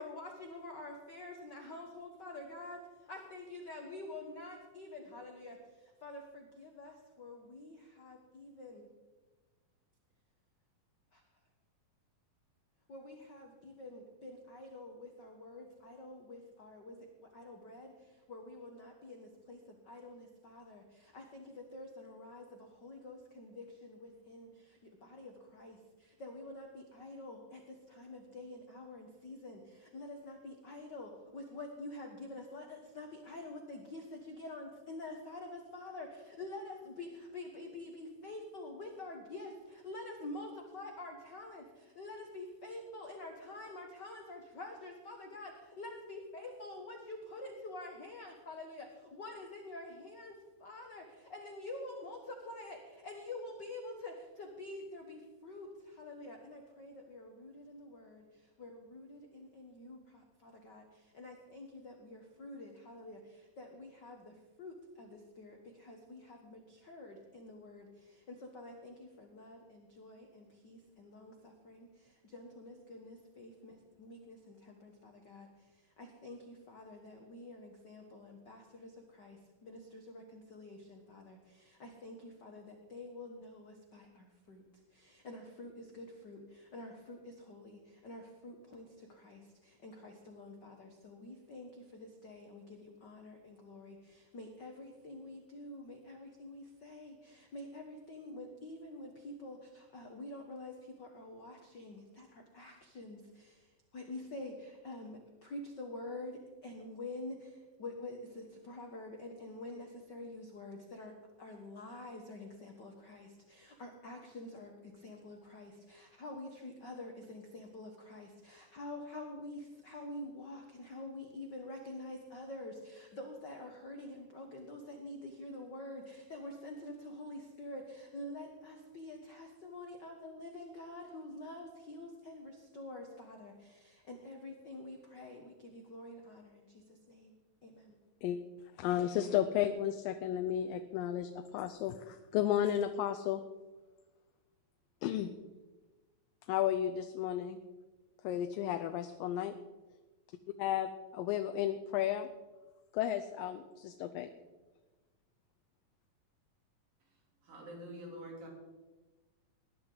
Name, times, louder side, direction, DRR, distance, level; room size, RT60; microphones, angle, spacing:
voice 1, 0.0-8.9 11.1-11.2 12.9-84.6 84.9-137.3 137.6-138.0, left 2 dB, 55° left, 2 dB, 1.2 m, -48 dB
voice 2, 138.8-143.4 145.0-145.3 146.5-147.6 148.2-149.5 150.6-152.3 152.9-154.3, left 11 dB, 85° left, 6 dB, 2.4 m, -33 dB
voice 3, 157.0-158.5, equal, 85° right, 0 dB, 4.9 m, -48 dB
19.5 x 11.0 x 3.9 m, 1.2 s
omnidirectional pair, 3.9 m